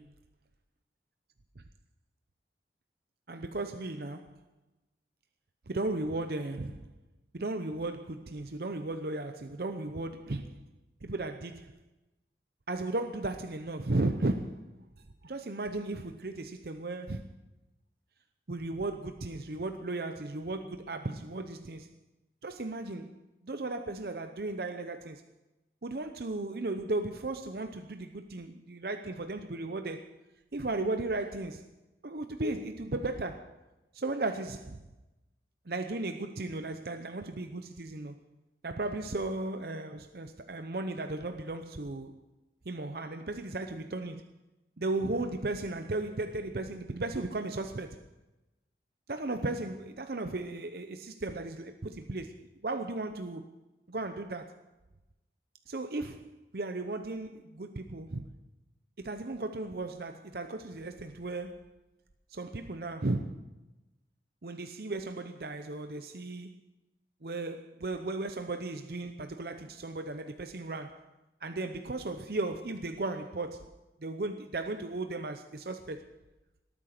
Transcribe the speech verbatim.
And because we now, we don't reward them. We don't reward good things. We don't reward loyalty. We don't reward people that did. As we don't do that thing enough. Just imagine if we create a system where we reward good things, reward loyalties, reward good habits, reward these things. Just imagine those other persons that are doing that illegal things would want to, you know, they'll be forced to want to do the good thing, the right thing for them to be rewarded. If we are rewarding right things, it would be, it would be better. Someone that is that is doing a good thing, or that, that want to be a good citizen, or that probably saw uh, uh, money that does not belong to him or her, and then the person decides to return it. They will hold the person and tell you, tell, tell the person, the person will become a suspect. That kind of person, that kind of a, a, a system that is put in place, why would you want to go and do that? So if we are rewarding good people, it has even gotten worse that it has gotten to the extent where some people now, when they see where somebody dies, or they see where where, where, where somebody is doing particular thing to somebody and then the person ran, and then because of fear of if they go and report, they will go, they're going to hold them as a suspect,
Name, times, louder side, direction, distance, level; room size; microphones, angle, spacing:
voice 1, 3.3-4.3 5.7-6.9 7.3-10.6 11.0-11.7 12.7-14.6 15.2-17.3 18.5-21.9 22.4-23.1 23.4-25.2 25.8-30.1 30.5-31.7 32.0-33.6 33.9-34.8 35.7-38.2 38.6-42.1 42.6-44.2 44.8-48.0 49.1-52.3 52.6-53.5 53.9-54.5 55.7-58.2 59.0-61.7 62.3-63.4 64.4-66.5 67.2-71.1 71.4-76.0, right 2 dB, 55° right, 0.7 m, -35 dB
18.0 x 9.0 x 6.6 m
head